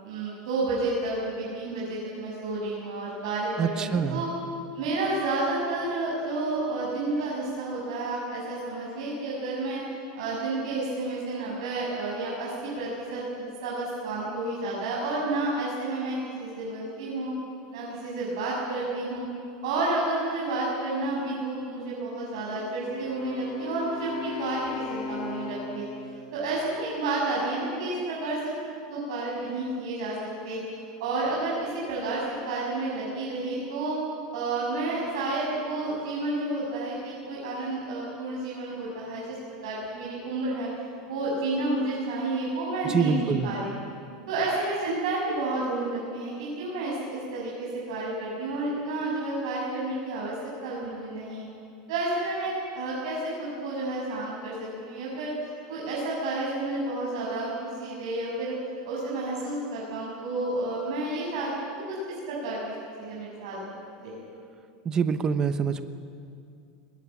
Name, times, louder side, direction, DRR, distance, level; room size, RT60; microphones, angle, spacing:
voice 1, 0.0-4.3 4.8-9.8 10.1-17.3 17.7-19.3 19.6-24.6 24.9-25.9 26.3-28.6 28.9-30.1 30.4-30.6 31.0-34.0 34.3-39.4 39.6-40.7 41.1-43.7 44.3-50.3 50.6-51.5 51.9-58.6 58.8-61.5 61.9-62.0 62.3-62.6 63.0-64.2, right 2 dB, 70° right, -6 dB, 7.2 m, -30 dB
voice 2, 3.6-4.2 42.8-43.5 64.8-65.8, right 6 dB, 20° right, 11 dB, 1.0 m, -25 dB
Wind instrument woodwind instrument, 22.6-26.4, left 5 dB, 85° left, 3.2 m, -37 dB
22.0 x 21.0 x 8.7 m, 2.5 s
supercardioid pair, 160°, 3 cm